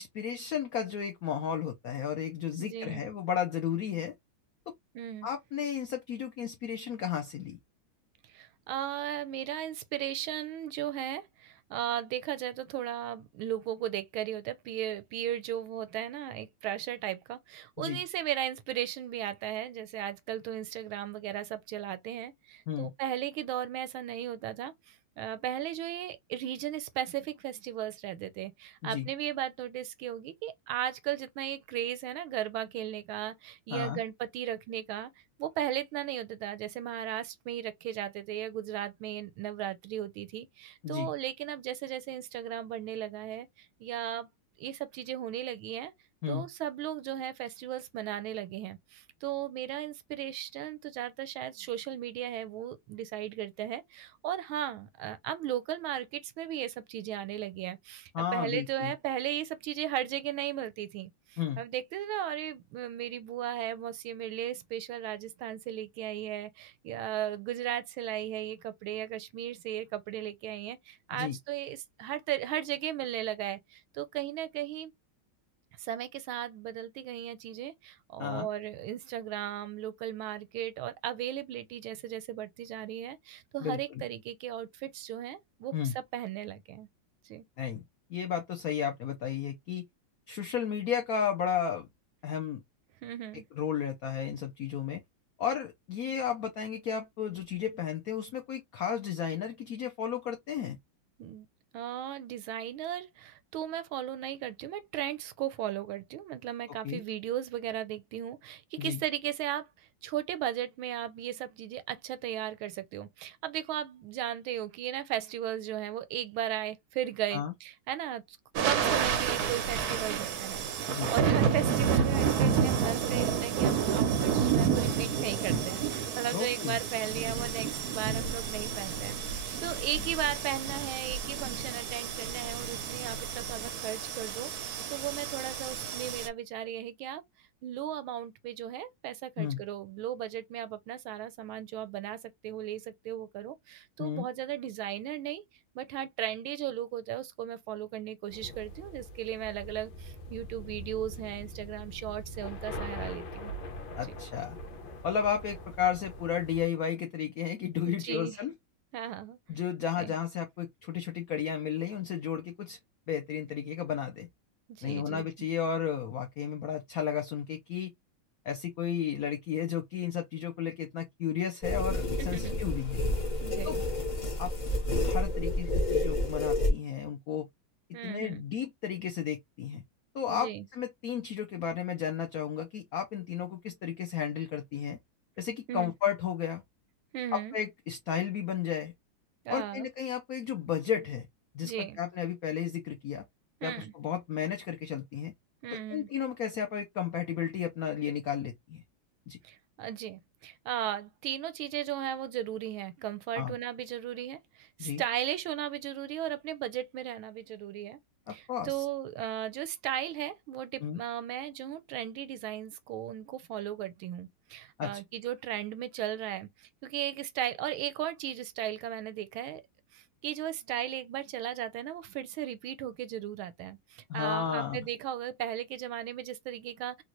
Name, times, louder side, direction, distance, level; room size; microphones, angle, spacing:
voice 1, 0.0-4.1 5.2-7.6 17.8-18.0 22.7-22.9 28.8-29.1 33.7-34.0 40.8-41.1 46.2-46.4 58.1-58.9 61.4-61.6 71.1-71.4 78.2-78.5 83.6-84.0 85.7-85.9 87.6-87.8 88.1-89.8 90.3-91.9 92.2-92.6 93.6-95.0 95.4-100.8 106.8-107.0 108.8-109.0 117.3-117.5 120.9-121.1 126.3-126.8 139.4-139.6 144.0-144.3 154.0-154.6 155.0-158.5 159.5-162.8 163.1-164.3 164.8-167.9 168.5-173.0 173.6-173.8 174.4-174.5 175.0-177.5 178.0-179.8 180.1-185.0 185.4-186.6 187.3-188.9 189.5-191.3 191.5-193.2 193.6-195.3 195.9-198.8 199.3-199.4 203.3-203.6 204.8-205.0 208.3-208.8 210.8-211.0 214.8-215.0 224.1-224.9, left 9 dB, 65° left, 0.9 m, -33 dB
voice 2, 2.6-3.0 4.9-5.3 8.3-35.1 35.4-44.3 44.6-45.9 46.3-74.9 75.8-86.9 87.2-87.4 93.0-93.4 101.2-101.5 101.7-118.4 118.6-137.2 137.6-142.2 142.4-145.4 145.7-153.5 157.8-158.4 158.9-159.4 160.0-160.1 164.7-165.3 172.2-172.5 173.4-173.8 177.9-178.4 180.3-180.7 185.7-185.9 187.1-187.5 189.4-189.9 191.6-192.0 193.6-193.9 195.6-196.1 199.4-208.0 208.3-219.6 219.9-227.0, right 12 dB, 85° right, 1.5 m, -36 dB
sound 1, 118.6-136.3, right 7 dB, 65° right, 0.9 m, -30 dB
sound 2, 148.3-156.6, equal, 85° left, 1.6 m, -42 dB
sound 3, 171.6-176.7, left 1 dB, 35° left, 0.7 m, -29 dB
3.9 x 2.4 x 3.0 m
omnidirectional pair, 2.2 m